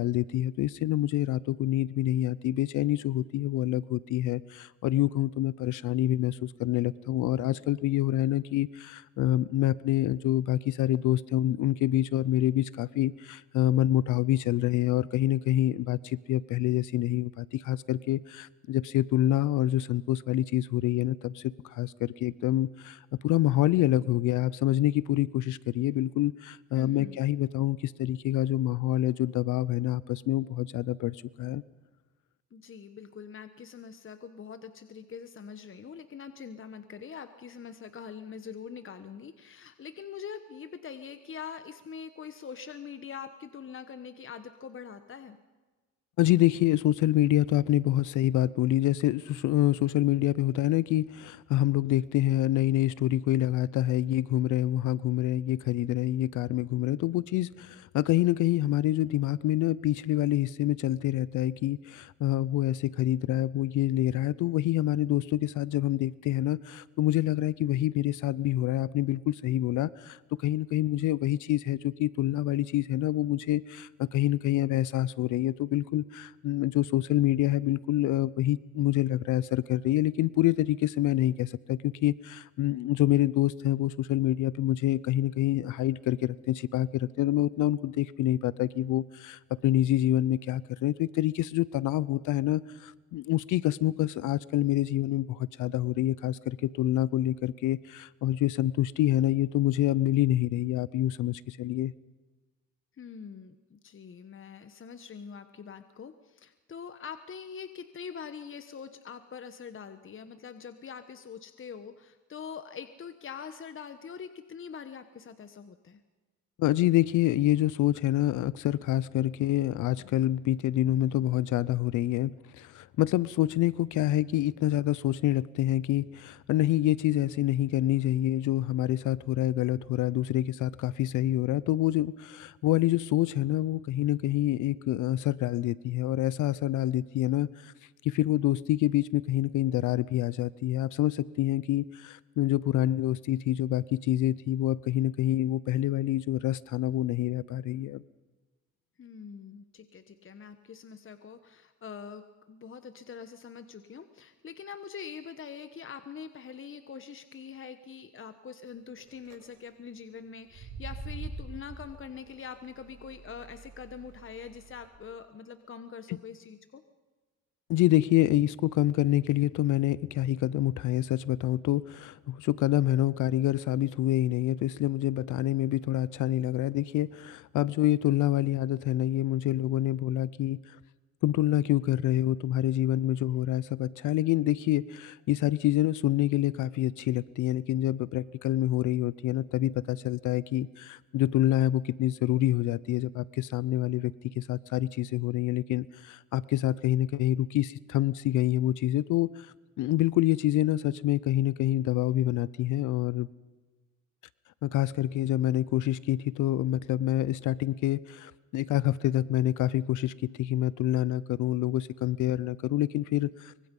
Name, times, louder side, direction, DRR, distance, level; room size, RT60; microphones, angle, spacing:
voice 1, 0.0-31.6 46.2-101.9 116.6-137.7 138.0-148.0 167.7-180.6 181.2-199.5 199.8-203.3 204.6-213.5, left 14 dB, 80° left, 20 dB, 0.7 m, -27 dB
voice 2, 26.7-27.2 32.5-45.4 103.0-116.0 149.0-166.8, left 7 dB, 45° left, 10 dB, 1.2 m, -44 dB
sound 1, 159.0-159.3 160.4-164.9, right 3 dB, 80° right, 6.5 m, -44 dB
24.5 x 24.0 x 5.5 m, 1.2 s
cardioid pair, 90°, 30 cm